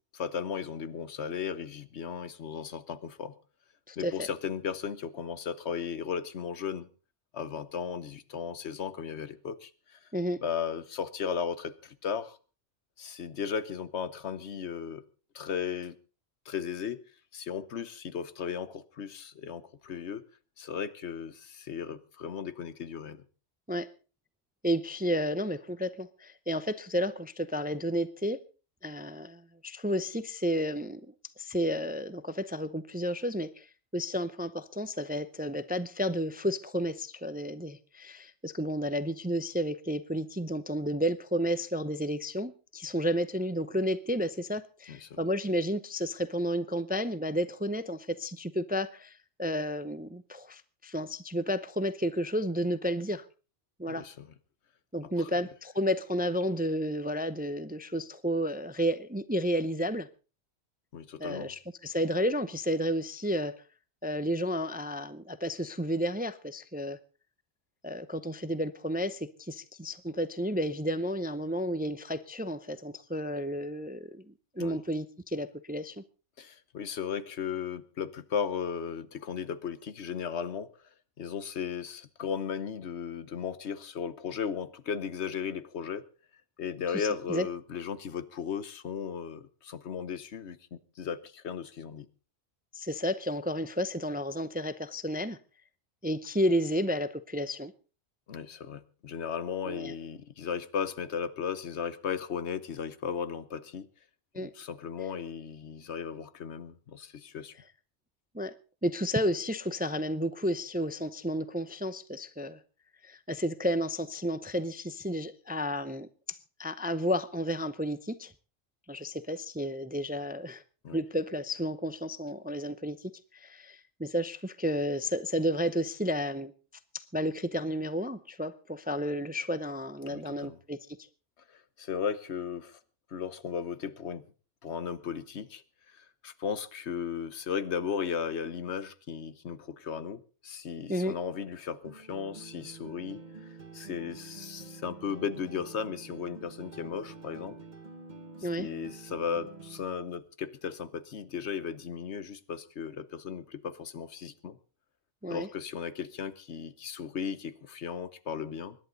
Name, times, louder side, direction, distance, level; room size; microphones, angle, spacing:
voice 1, 0.1-3.3 4.0-6.9 7.3-10.1 10.4-12.4 13.0-15.0 15.3-16.0 16.5-17.0 17.3-20.2 20.6-23.2 44.9-45.2 53.9-54.3 55.2-55.3 60.9-61.5 74.6-74.8 76.4-80.7 81.2-86.0 86.6-92.1 98.3-103.9 104.4-107.5 120.8-121.0 130.1-130.6 131.5-132.8 133.1-134.2 134.6-147.6 148.4-154.6 155.3-158.8, left 7 dB, 75° left, 1.2 m, -36 dB
voice 2, 3.9-4.3 10.1-10.4 23.7-23.9 24.6-28.4 28.8-31.0 31.4-53.2 53.8-54.1 54.9-60.1 61.2-63.5 64.0-67.0 67.8-76.0 86.9-87.5 92.7-95.4 96.0-97.7 99.7-99.9 104.3-104.5 108.3-108.5 108.8-112.6 113.0-118.3 118.9-120.6 120.9-126.5 126.9-130.8 140.9-141.1 148.4-148.7 155.2-155.5, equal, 10° right, 0.4 m, -32 dB
sound 1, 141.8-149.8, right 4 dB, 40° right, 1.8 m, -47 dB
25.0 x 11.0 x 3.9 m
omnidirectional pair, 1.1 m